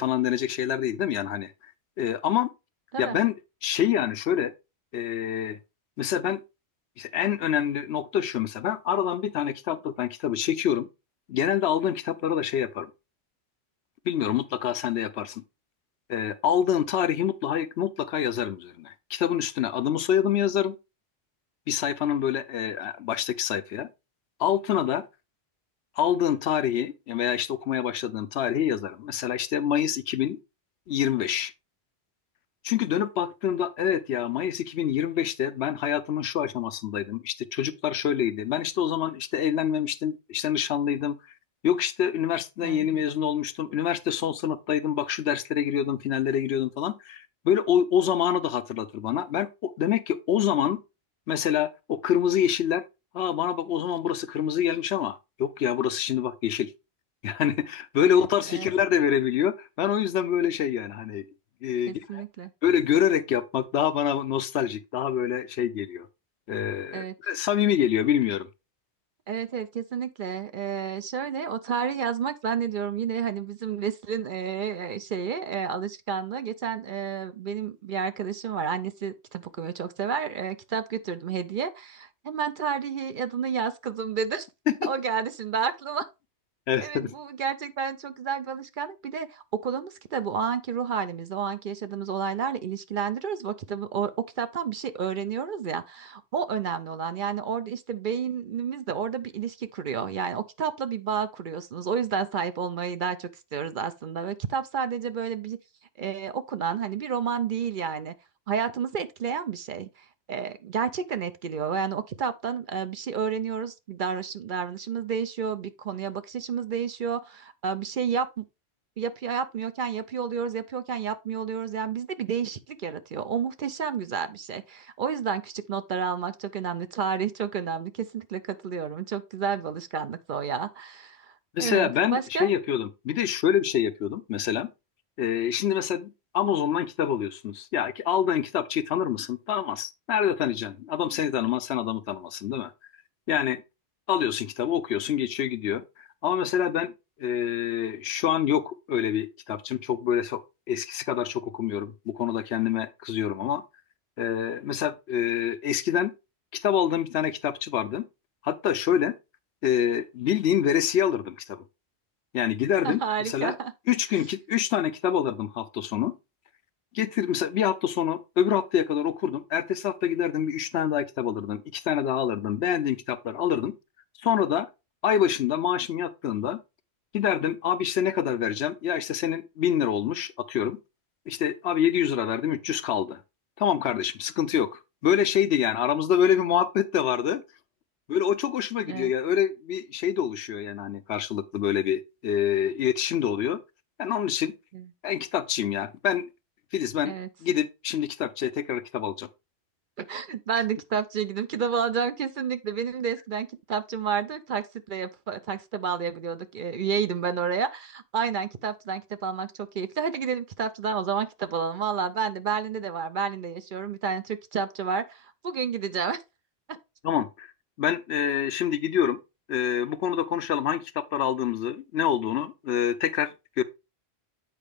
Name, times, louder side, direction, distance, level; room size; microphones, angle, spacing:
voice 1, 0.0-1.5 2.0-2.5 3.0-4.5 4.9-5.6 6.0-6.4 7.0-10.9 11.3-12.9 14.1-15.4 16.1-20.8 21.7-23.9 24.4-25.1 26.0-30.4 30.9-31.5 32.6-41.2 41.6-50.8 51.3-52.8 53.1-56.7 57.2-61.2 61.6-62.2 62.6-66.1 66.5-68.5 84.7-84.9 86.7-87.1 131.5-134.7 135.2-142.7 143.3-143.6 144.1-145.8 146.2-146.9 147.2-153.6 154.2-156.1 156.5-158.1 158.4-159.2 159.6-161.6 162.3-163.5 163.9-166.2 166.9-173.8 174.2-174.7 175.0-176.6 177.1-180.8 181.3-183.2 183.6-187.4 188.1-193.6 194.0-194.5 195.0-196.2 196.7-197.1 197.4-199.3 217.0-217.5 217.8-219.2 219.5-223.6, left 9 dB, 75° left, 0.9 m, -26 dB
voice 2, 58.1-58.7 61.9-62.5 66.9-67.1 69.3-84.5 84.8-86.0 86.8-105.6 106.0-108.1 108.5-109.9 110.3-118.4 119.0-131.3 131.6-132.5 162.8-163.7 188.9-189.1 194.7-194.9 197.1-197.3 200.0-216.2 216.7-216.8, right 7 dB, 55° right, 0.7 m, -30 dB
8.3 x 5.0 x 3.4 m
omnidirectional pair, 1.1 m